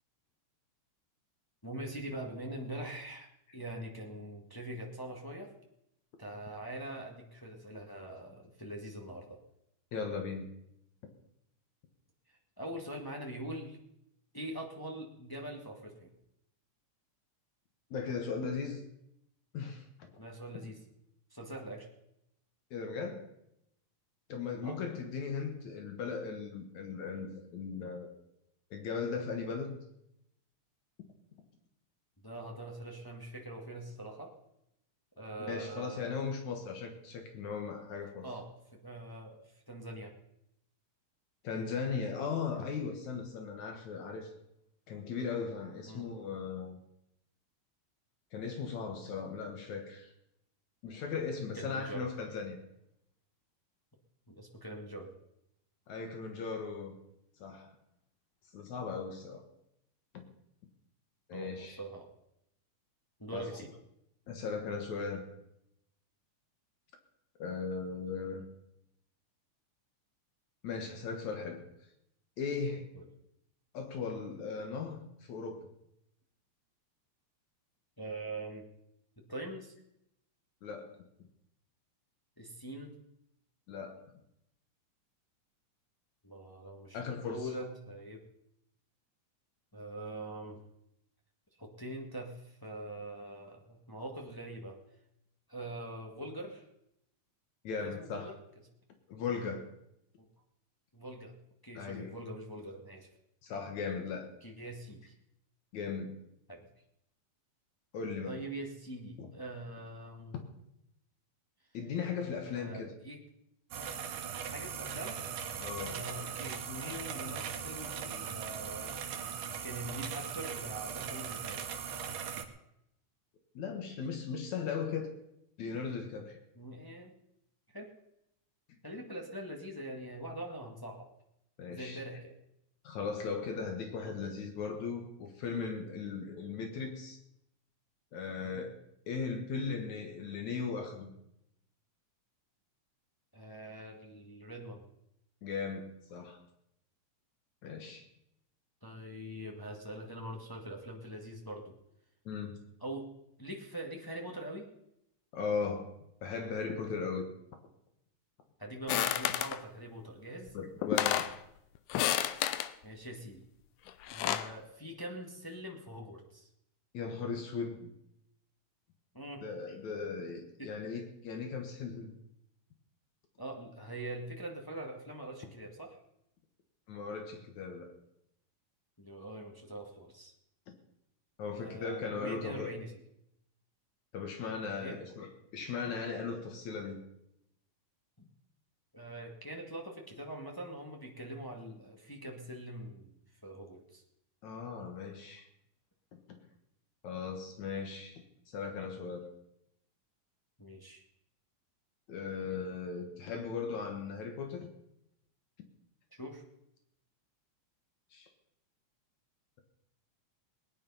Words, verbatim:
المهم يا سيدي بقى، بما ان امبارح يعني كان تريفيا كانت صعبة شوية، تعالى اديك شوية اسئلة في اللذيذ النهاردة. يلا بينا. اول سؤال معانا بيقول: ايه اطول جبل في افريقيا؟ ده كده سؤال لذيذ. ده سؤال لذيذ، سؤال سهل اكشن. ايه ده بجد؟ طب ما ممكن اه، تديني هنت البلد ال... ال... ال... ال- الجبل ده في أي بلد؟ ده هقدر اسئلة عشان مش فاكر هو فين الصراحة. ماشي خلاص، يعني هو اه. مش مصر عشان كنت شاكك ان هو حاجة في مصر. آه في, آه في تنزانيا. تنزانيا، اه ايوه، استنى استنى، انا عارف عارف. كان كبير قوي فعلا، مم. اسمه آه كان اسمه صعب الصراحة، لا مش فاكر. مش فاكر الاسم، بس انا عارف ان هو في كليمنجارو. تنزانيا. اسمه كليمنجارو. ايوه كليمنجارو، صح. بس ده صعب قوي الصراحة. اه ماشي. الصراحة. دورك يا خلاص، سيدي. اسألك انا سؤال. آه... ماشي، هسألك سؤال حلو. ايه أطول آه، نهر في أوروبا؟ آم، التايمز. لا. السين. لا. ما لو مش آخر فرصة. دولت هيبقى. أم... بتحطيني انت في آه، مواقف غريبة. أه... فولجر. كان جامد، اسمه صح. فولجر، كان اسمه فولجا. فولجر. اوكي سوري، أيوة، فولجر مش فولجر، انا اسف. صح، جامد، لا. اوكي يا سيدي. جامد. حبيبي. قول لي بقى. طيب يا سيدي، أم... اديني حاجة في الأفلام أه... كده. ايه حاجة في الأفلام. اه. اوكي، مين الممثل اللي كان الليد اكتر بتاع فيلم تايتانيك؟ لا، مش مش مش سهل أوي كده. ليوناردو دي كابريو. م- حلو. خلينا في الأسئلة اللذيذة، يعني واحدة واحدة وهنصعب زي ماشي. امبارح كده. خلاص، لو كده هديك واحد لذيذ برضو، وفي فيلم ال- ال- الماتريكس. آه ايه البيل اللي, اللي نيو اخده؟ آه الريد وان. جامد، صح. ماشي. طيب هسألك أنا برضه سؤال في الأفلام في اللذيذ برضه. امم أو ليك في ليك في هاري بوتر قوي. اه، بحب هاري بوتر قوي. هديك بقى الأسئلة الصعبة بتاعت هاري بوتر، جاهز؟ وانا. ماشي يا سيدي. آه في كام سلم في هوجورتس؟ يا نهار اسود. مم. ده ده يعني ايه يعني ايه كام سلم؟ اه، هي الفكرة أنت اتفرجت على الأفلام ما قريتش الكتاب صح؟ ما قريتش الكتاب، لا. يبقى اه يبقى مش هتعرف خالص. هو في الكتاب آه كانوا قالوا طب. مية واتنين وأربعين يا سيدي. طب اشمعنى إيه؟ اشمعنى اشمعنى يعني قالوا التفصيلة دي؟ آه كانت لقطة في الكتاب عامة إن هم بيتكلموا على في كام سلم في هوجورتس. اه، ماشي. خلاص، ماشي. اسألك انا سؤال. ماشي. أه... تحب برضو عن هاري بوتر؟ شوف.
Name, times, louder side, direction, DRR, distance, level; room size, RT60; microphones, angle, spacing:
voice 1, 1.6-5.5 6.2-9.4 12.3-13.8 14.3-16.1 20.2-20.8 21.3-21.9 24.6-24.8 32.2-34.3 35.2-36.2 38.2-40.1 45.9-46.0 51.5-52.1 54.3-55.1 61.3-62.1 63.2-63.7 72.9-73.0 78.0-78.6 79.2-79.7 82.4-82.9 86.2-88.2 89.7-90.6 91.6-94.8 95.5-96.7 97.8-98.4 100.2-100.3 100.9-101.3 101.6-103.1 104.4-105.1 106.5-106.7 108.3-110.3 112.4-113.2 114.4-115.2 115.8-119.0 119.6-121.6 126.5-127.1 127.7-127.9 128.8-131.1 131.7-132.3 138.4-138.7 143.3-144.8 148.8-151.7 152.8-153.1 153.4-154.7 158.6-160.5 162.8-163.4 164.1-166.5 169.1-169.4 170.6-170.7 173.4-176.0 179.0-180.3 181.5-182.9 184.8-185.0 188.2-188.3 188.9-193.1 193.4-194.0 200.6-201.0 206.1-206.4, right 1 dB, 15° left, 0 dB, 0.7 m, -43 dB
voice 2, 9.9-10.5 17.9-18.8 19.5-19.9 22.7-23.3 24.3-28.1 28.7-29.7 35.4-38.3 41.4-44.3 44.9-46.8 48.3-50.1 50.8-52.6 55.9-57.0 57.4-57.7 58.5-59.4 60.1-60.3 61.3-61.8 63.3-63.6 64.3-65.3 67.4-68.5 70.6-71.7 72.4-72.9 73.7-75.7 80.6-81.0 83.7-84.0 86.9-87.5 97.6-98.3 99.1-99.7 101.8-102.1 103.4-104.3 105.7-106.2 107.9-108.4 109.2-109.3 111.7-112.9 115.6-116.0 123.5-125.1 125.6-126.4 131.6-132.0 132.8-137.2 138.1-138.7 139.1-141.1 145.4-146.4 147.6-148.1 152.3-152.6 155.3-155.9 156.2-157.3 160.5-161.2 166.9-167.9 169.4-172.2 176.9-177.9 181.4-182.8 184.1-187.0 194.4-195.5 197.0-199.3 202.1-204.7 208.1-208.3, left 5 dB, 65° left, 5 dB, 2.7 m, -38 dB
sound 1, 113.7-122.5, right 7 dB, 85° right, 2.8 m, -39 dB
sound 2, 158.9-159.6 160.5-160.6 160.8-161.4 161.9-162.7 163.9-164.5, left 12 dB, 85° left, 2.2 m, -30 dB
19.5 x 9.9 x 5.5 m, 0.79 s
omnidirectional pair, 3.6 m